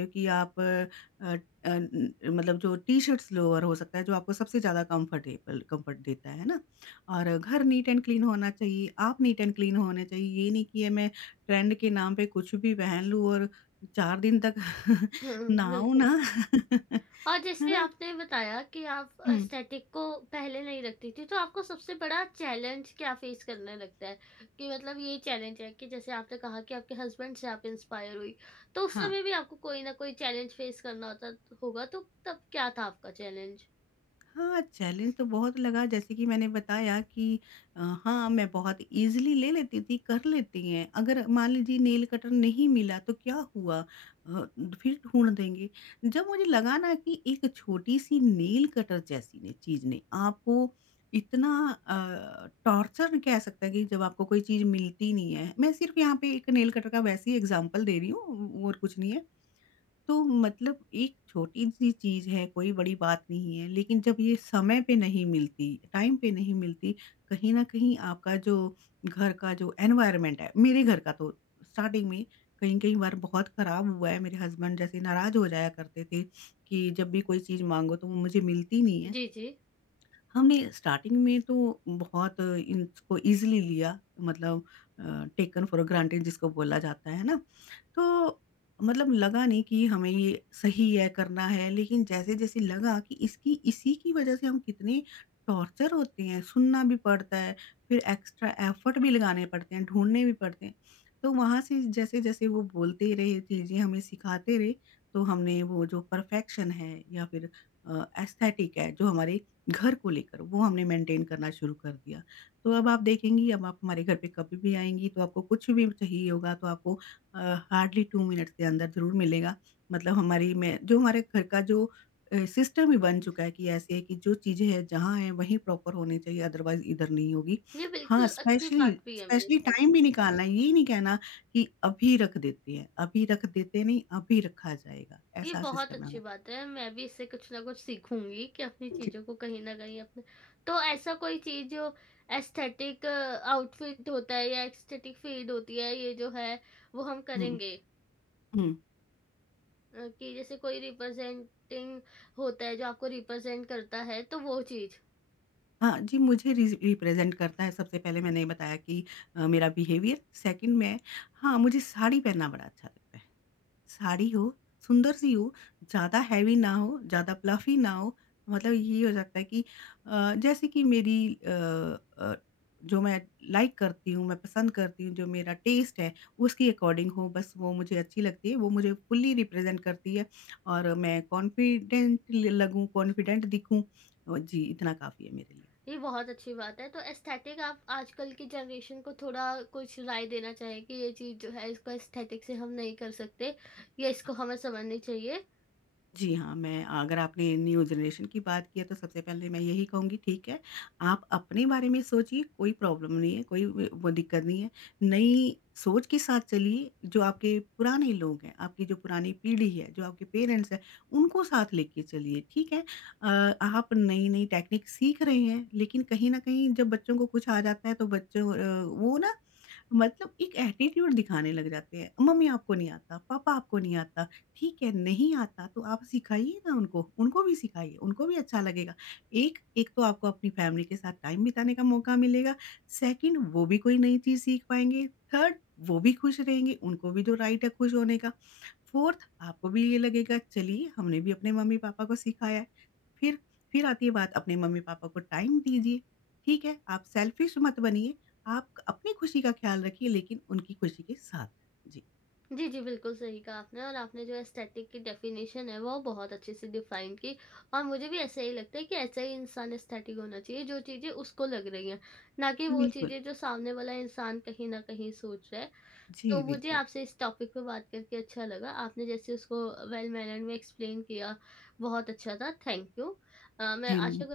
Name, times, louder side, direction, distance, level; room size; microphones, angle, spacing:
voice 1, 0.0-13.5 14.0-17.3 17.6-17.9 19.3-19.5 29.0-29.1 34.4-50.7 51.1-59.2 60.1-68.7 69.0-71.3 71.8-72.2 72.6-79.1 80.3-84.6 85.0-87.4 87.7-88.3 88.8-95.2 95.5-100.7 101.2-104.7 105.1-107.5 107.8-109.4 109.7-119.5 119.9-121.9 122.3-127.8 128.1-129.0 129.3-135.0 135.3-135.7 136.0-136.2 138.9-139.0 147.4-147.6 148.5-148.8 155.8-160.2 160.4-162.7 164.0-164.5 164.9-165.7 165.9-168.1 168.5-172.4 172.8-176.1 176.4-180.2 180.7-183.8 184.3-185.4 196.1-198.9 199.3-219.3 219.7-224.3 224.6-238.3 238.6-239.2 239.4-242.6 243.2-243.4 243.7-245.0 245.3-246.0 246.5-248.1 248.5-248.6 249.0-251.5 262.7-263.1 266.2-266.6 273.9-274.2, left 7 dB, 75° left, 0.3 m, -28 dB
voice 2, 15.2-16.0 17.3-31.4 31.6-33.6 79.1-79.6 127.7-128.3 128.6-129.7 135.4-147.8 149.9-155.0 185.9-195.4 252.5-274.3, left 1 dB, 5° left, 0.4 m, -38 dB
3.1 x 3.0 x 2.4 m
head